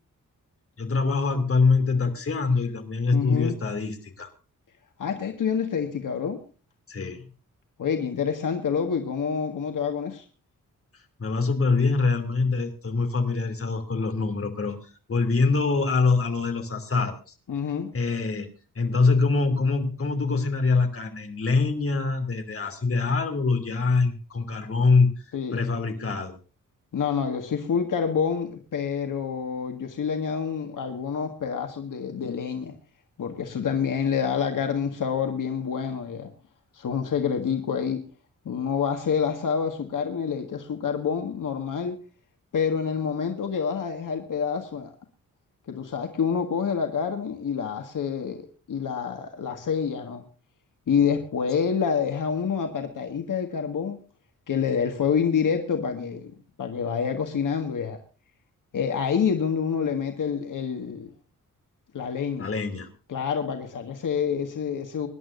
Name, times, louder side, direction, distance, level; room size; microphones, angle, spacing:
voice 1, 0.8-4.3 6.9-7.2 11.2-14.8 15.1-17.1 17.9-25.1 25.5-26.4 62.4-62.9, left 4 dB, 45° left, 2.9 m, -24 dB
voice 2, 3.1-3.6 5.0-6.4 7.8-10.2 17.5-17.9 25.3-25.6 26.9-32.8 33.2-36.3 36.7-38.1 38.4-42.0 42.5-44.9 45.7-50.2 50.9-54.0 54.5-56.3 56.6-58.0 58.7-61.1 61.9-62.5 63.1-65.1, left 6 dB, 70° left, 1.7 m, -27 dB
25.0 x 11.0 x 2.6 m
wide cardioid pair, 155°, 32 cm